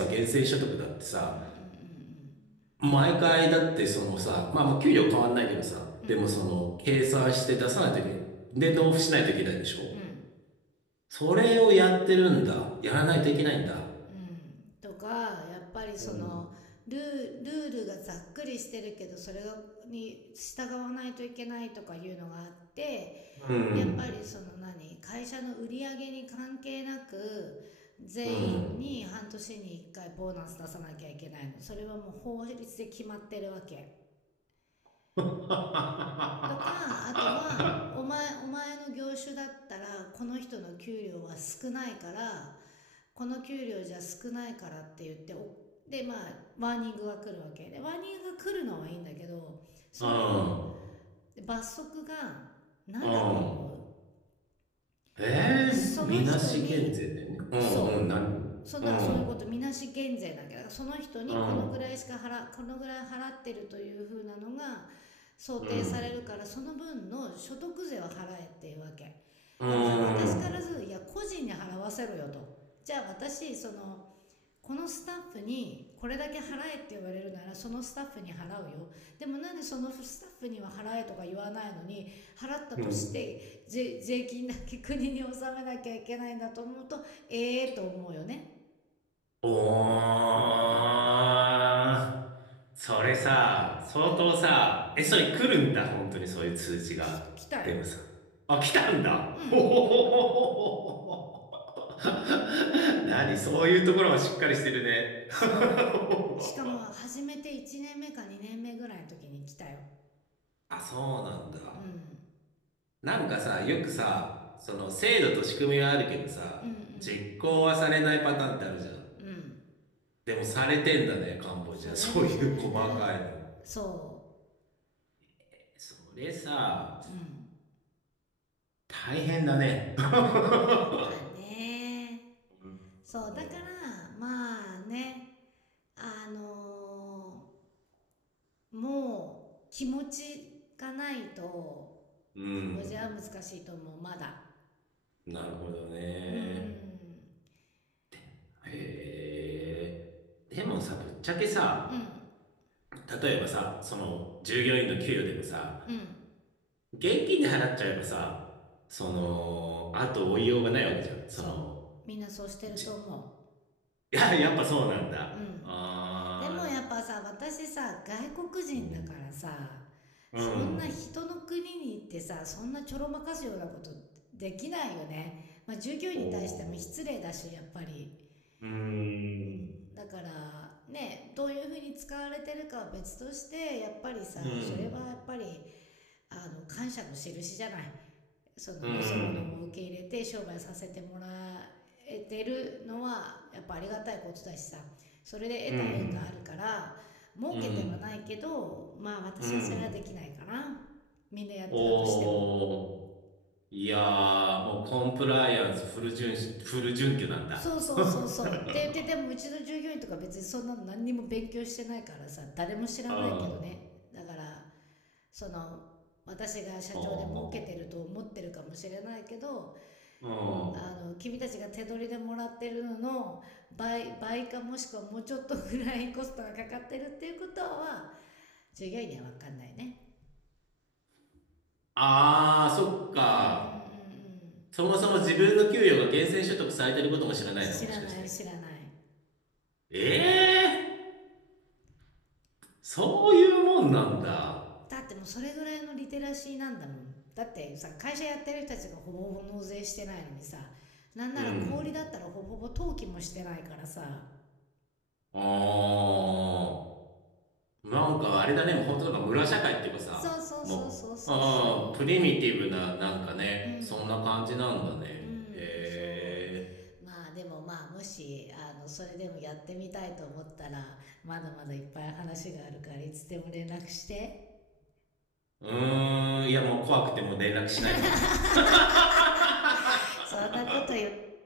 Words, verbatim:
源泉所得だってさ、毎回だってそのさ、まあもう給料変わんないけどさ、でもその計算して出さないといけないで納付しないといけないでしょ、うん、それをやってるんだ、やらないといけないんだ、うん、とかやっぱりその、うん、ルー、ルールがざっくりしてるけどそれに従わないといけないとかいうのがあって、うん、やっぱりその何会社の売り上げに関係なく全員に半年にいっかいボーナス出さなきゃいけないの。それはもう法律で決まってるわけとか、あとはお前、お前の業種だったらこの人の給料は少ないからこの給料じゃ少ないからって言ってでまあワーニングが来るわけで、ワーニングが来るのはいいんだけど、その罰則が何だと思う？えー、みなし減税でね。そう、うん、何そんなそういうこと、みなし減税だけどその人にこのぐらいしか払このぐらい払ってるというふうなのが想定されるから、うん、その分の所得税は払えっていうわけ。だから私からずいや個人に払わせろよと。じゃあ私そのこのスタッフにこれだけ払えって言われるならそのスタッフに払うよ。でもなんでそのスタッフには払えとか言わないのに払ったとして、うん、税, 税金だけ国に納めなきゃいけないんだと思うとええー、と思うよね。おー、それさ相当さえそれ来るんだ本当にそういう通知が。来たよ。でもさあ来たんだ。うん何そういうところはしっかりしてるねしかも始めていちねんめかにねんめぐらいの時に来たよ。あ、そうなんだ、うん、なんかさよくさその制度と仕組みはあるけどさ、うんうん、実行はされないパターンってあるじゃん、うん、でもされてんだねカンボジア、そういう細かいの。そう、えー、それさ、うん、大変だねそうだからまあねあのー、もう気持ちがないとカンボジアは難しいと思うまだ。なるほどね、うん、へえ。でもさぶっちゃけさ、うん、例えばさその従業員の給与でもさ、うん、現金で払っちゃえばさそのあと追いようがないわけじゃん。そのみんなそうしてると思う。いややっぱそうなんだ、うん、あでもやっぱさ私さ外国人だからさ、うん、そんな人の国に行ってさそんなちょろまかすようなことできないよね、まあ、従業員に対しても失礼だしやっぱりうーんだからねどういうふうに使われてるかは別としてやっぱりさ、うん、それはやっぱりあの感謝の印じゃない。そのよそ者も受け入れて商売させてもらえてるのはやっぱありがたいことだしさ、それで得た縁があるから、うん、儲けてはないけど、うん、まあ私はそれはできないかな、うん、みんなやってたとしても。いやーもうコンプライアンスフル準フル準拠なんだ。そうそうそうそうって言ってでもうちの従業員とか別にそんなの何にも勉強してないからさ誰も知らないけどね。だからその私が社長で儲けてると思ってるかもしれないけど、あの君たちが手取りでもらってるのの 倍, 倍かもしくはもうちょっとぐらいコストがかかってるっていうことは従業員には分かんないね。あーそっか、うんうんうん、そもそも自分の給与が源泉所得されてることも知らないの？知らない知らない。えー、そういうもんなんだ。だってもうそれぐらいのリテラシーなんだもん。だってさ会社やってる人たちがほぼほぼ納税してないのにさ、なんなら小売だったらほぼほぼ登記もしてないからさ、うん、あーなんかあれだね、もう本当なんか村社会っていうかさ、そうそうそうそうそう、あプリミティブななんかね、うん、そんな感じなんだね、うん、へえ。まあでもまあもしあのそれでもやってみたいと思ったらまだまだいっぱい話があるからいつでも連絡して。うーんいやもう怖くても連絡しないそんなこと言って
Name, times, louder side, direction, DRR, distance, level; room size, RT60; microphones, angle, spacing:
voice 1, 0.0-1.3 2.8-8.2 8.5-9.9 11.1-13.8 16.0-16.3 23.4-24.0 28.2-28.7 35.2-37.7 50.0-50.6 53.0-53.5 55.2-58.5 58.8-59.2 61.3-61.6 65.6-66.0 69.6-70.4 82.8-83.0 89.4-92.1 92.8-97.2 97.6-97.8 98.5-99.2 99.5-101.4 101.8-106.0 106.3-106.7 110.7-111.8 113.0-114.3 114.6-116.6 117.0-119.0 120.3-123.4 125.8-126.9 128.9-131.1 132.6-132.7 133.3-133.5 142.3-142.8 145.3-146.6 148.1-148.2 148.6-149.9 150.5-151.9 153.1-155.7 156.9-158.4 158.9-161.7 162.8-162.9 164.1-165.3 165.6-166.6 168.7-169.0 170.3-170.8 176.1-176.8 178.6-179.7 184.4-184.9 188.8-189.3 195.7-196.2 197.5-197.9 199.4-199.8 201.7-202.9 203.7-207.6 208.0-208.1 213.1-213.6 216.9-217.6 220.2-220.8 232.0-233.7 234.7-237.8 239.9-240.8 242.8-244.6 251.3-251.8 255.3-256.8 257.8-260.2 260.6-260.8 261.3-265.2 265.5-266.6 275.6-278.1 278.5-280.1 280.7-280.8, right 2 dB, 80° right, 2 dB, 1.4 m, -27 dB
voice 2, 1.3-2.6 6.0-6.4 8.6-8.8 9.9-10.3 13.1-13.3 14.1-23.5 23.7-33.8 36.5-45.5 45.9-50.5 51.4-52.5 52.9-53.8 55.7-56.9 57.6-58.1 58.7-72.5 72.8-74.0 74.6-88.4 94.0-94.3 94.9-95.3 97.0-97.9 99.3-99.6 105.3-105.8 106.4-109.8 111.7-112.2 113.9-114.3 116.6-117.3 119.2-119.6 121.7-123.1 123.6-124.2 127.0-127.5 131.0-132.2 133.1-135.2 136.0-137.4 138.7-139.4 139.7-141.9 142.5-144.3 146.3-147.3 151.9-152.2 155.8-156.2 161.3-161.7 162.0-163.3 165.3-165.7 166.1-174.0 174.3-178.1 179.9-187.9 188.6-200.8 201.3-202.5 207.5-213.8 214.1-214.6 215.3-215.8 216.3-220.2 220.7-229.9 233.3-234.6 237.6-238.9 244.9-254.3 260.2-262.0 263.6-264.1 265.2-274.3 277.8-279.5 279.7-281.1, left 2 dB, 40° left, 7 dB, 0.6 m, -39 dB
10.0 x 3.5 x 5.0 m, 1.2 s
head